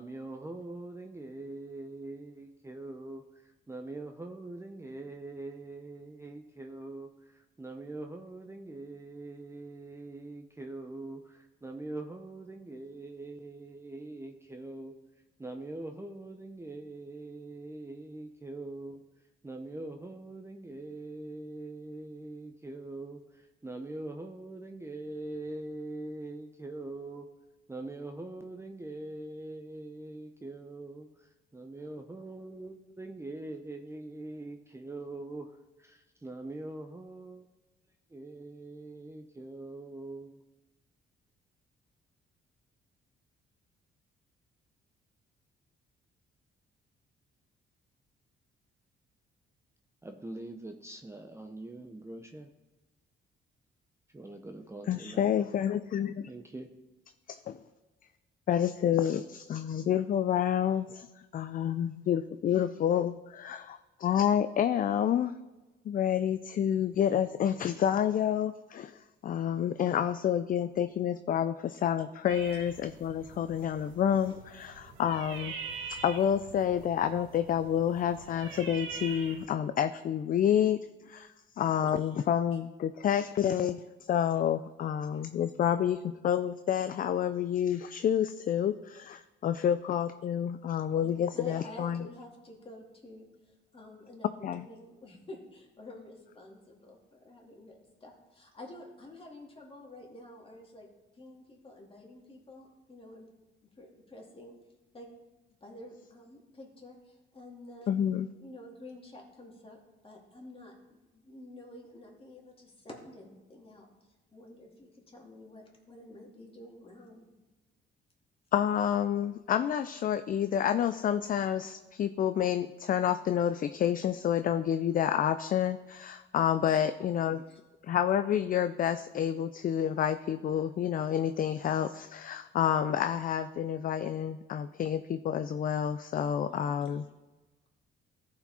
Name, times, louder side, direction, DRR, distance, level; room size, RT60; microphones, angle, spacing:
voice 1, 0.0-14.9 15.4-19.0 19.4-27.3 27.7-35.5 35.8-37.5 38.1-40.4 50.0-52.5 54.1-55.3 56.2-56.7, right 2 dB, 15° right, 5 dB, 0.6 m, -43 dB
voice 2, 54.9-56.3 57.5-57.6 58.5-61.1 61.3-65.4 65.9-75.5 76.0-80.8 81.1-92.0 94.4-94.6 107.9-108.3 118.5-127.4 127.9-137.0, left 9 dB, 45° left, 11 dB, 0.4 m, -29 dB
sound 1, 72.3-79.5, right 5 dB, 85° right, 1.2 m, -44 dB
voice 3, 91.0-100.9 101.1-103.3 103.6-104.5 104.9-105.1 105.6-109.8 110.0-113.9 114.3-117.3 126.7-126.9 127.3-127.6 136.5-137.0, left 1 dB, 30° left, -1 dB, 2.5 m, -50 dB
14.0 x 4.9 x 4.2 m, 1.1 s
cardioid pair, 90°, 20 cm